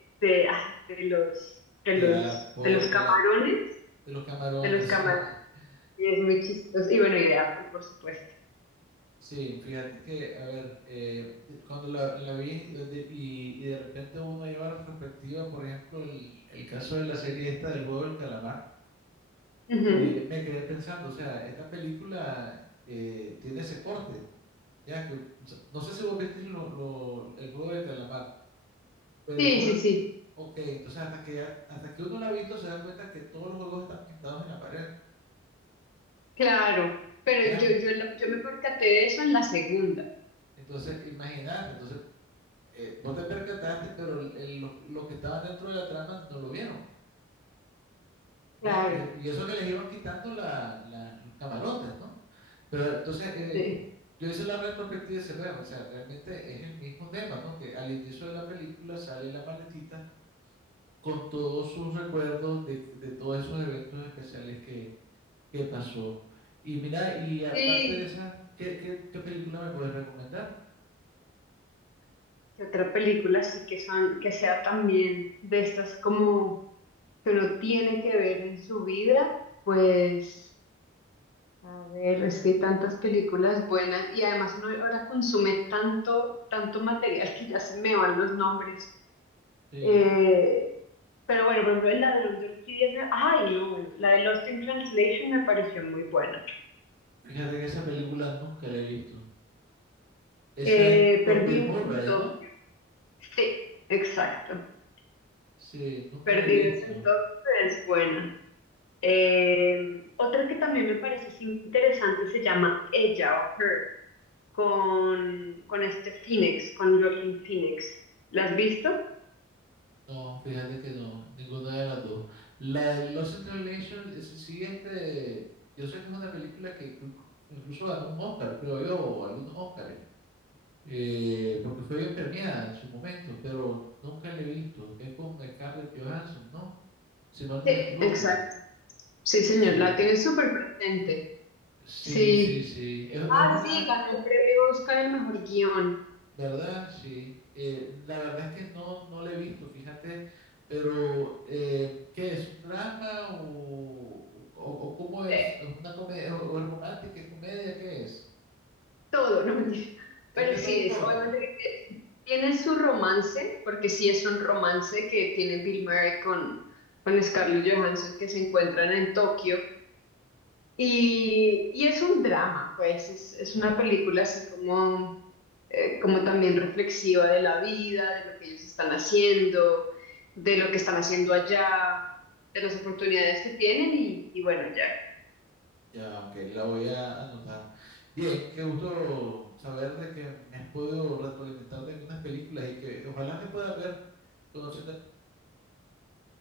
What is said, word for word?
de, de los, de los, yeah, de los camarones. De los camarones. De los camarones. Sí. Y es muy chistoso. Y bueno, y de Apple, por supuesto. Sí, fíjate que, a ver, eh, cuando la, la vi y, y de repente uno lleva a la perspectiva, por ejemplo, el, el caso de la serie esta del juego del calamar, uh-huh. eh, me quedé pensando, o sea, esta película eh, tiene ese corte, ya que, no sé si vos viste lo, lo, el juego del calamar. Pero sí, sí, sí. Ok, entonces hasta que, hasta que uno la ha visto se da cuenta que todos los juegos están pintados en la pared. Claro. Pero yo, yo, yo me percaté de eso en la segunda. Entonces, imagínate, entonces, eh, vos te percataste, pero el, el, los lo que estaban dentro de la trama no lo vieron. Claro. Y, y eso que les iban quitando la, la, los camarotes, ¿no? Pero entonces, eh, sí. yo hice la retrospectiva y se ve, o sea, realmente es el mismo tema, ¿no? Que al inicio de la película sale la maletita con todos sus recuerdos de, de todos esos eventos especiales que, que pasó. Y mira, y aparte sí. de esa, ¿qué, qué, ¿qué película me puedes recomendar? ¿Qué otra película sí que, son, que sea también de estas como que uno tiene que ver en su vida? Pues, a ver, es que hay tantas películas buenas y además uno ahora consume tanto, tanto material que ya se me van los nombres. Sí. Eh, Pero bueno, por ejemplo, la de los ay, no, la de Lost in Translation me pareció muy buena. Fíjate que esa película nunca la he visto. Eh, Perdido en Tokio. Sí, exacto. Sí, Perdido en Tokio es buena. Eh, otra que también me parece interesante se llama Ella o Her, con, con este Phoenix, con Joaquin Phoenix. ¿La has visto? No, fíjate que no, ninguna de las dos. La de Lost in Translation es el siguiente. Yo sé que es una película que incluso ganó un Oscar, creo yo, o algunos Oscars, eh, porque fue bien premiada en su momento, pero nunca la he visto. Es con Scarlett Johansson, ¿no? Si no sí, exacto. Sí, señor, la tienes súper presente. Sí, sí, sí. sí. Ah, sí, ganó el premio Oscar al mejor guión. ¿Verdad? Sí. Eh, la verdad es que no, no la he visto, fíjate, pero eh, ¿qué es? ¿Un drama o, o, o cómo es? ¿Es una comedia o es romántica? ¿Es comedia? ¿Qué es? Todo, no me pero sí, es, obviamente tiene su romance, porque sí es un romance que tiene Bill Murray con, con Scarlett Johansson, que se encuentran en Tokio, y, y es un drama, pues, es, es una película así como... Eh, como también reflexiva de la vida, de lo que ellos están haciendo, de lo que están haciendo allá, de las oportunidades que tienen y, y bueno, ya. Ya, ok, la voy a anotar. Bien, qué gusto saber de que me has podido retroalimentar de algunas películas y que ojalá me pueda ver conociendo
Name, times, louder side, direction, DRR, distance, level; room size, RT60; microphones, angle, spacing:
voice 1, 0.2-1.5 1.9-2.2 2.6-3.6 4.6-5.2 6.0-8.2 19.7-20.1 29.4-30.0 36.4-36.9 37.3-40.0 48.6-49.0 53.5-53.8 67.5-68.0 72.6-76.5 77.3-79.3 79.7-80.3 81.6-88.7 89.8-90.7 91.3-96.5 100.7-102.2 103.3-103.6 103.9-104.6 106.3-108.3 109.0-113.8 114.6-115.9 116.2-117.9 118.3-119.0 137.6-138.4 139.3-141.2 142.0-142.5 143.3-145.9 155.3-155.4 159.1-160.1 160.4-161.8 162.3-166.5 167.1-169.6 170.8-175.1 175.7-179.8 180.4-182.0 182.5-185.0, left 3 dB, 90° left, 3 dB, 0.4 m, -25 dB
voice 2, 1.9-3.1 4.1-5.8 9.2-14.8 15.2-18.5 19.9-24.2 24.9-28.2 29.3-29.7 30.4-34.9 37.4-37.7 40.6-42.0 42.7-46.8 48.6-53.6 54.2-60.0 61.0-64.9 65.5-66.1 66.6-69.0 69.2-70.5 89.7-90.1 97.2-99.3 100.6-101.0 101.3-102.3 105.6-107.0 120.1-125.4 125.8-127.1 127.5-130.0 130.8-136.7 137.3-138.3 139.6-139.9 141.8-143.9 146.4-158.2 160.3-161.3 173.5-173.7 185.9-194.0 194.5-194.9, right 1 dB, 45° right, -3 dB, 0.6 m, -36 dB
2.9 x 2.0 x 2.4 m, 0.70 s
head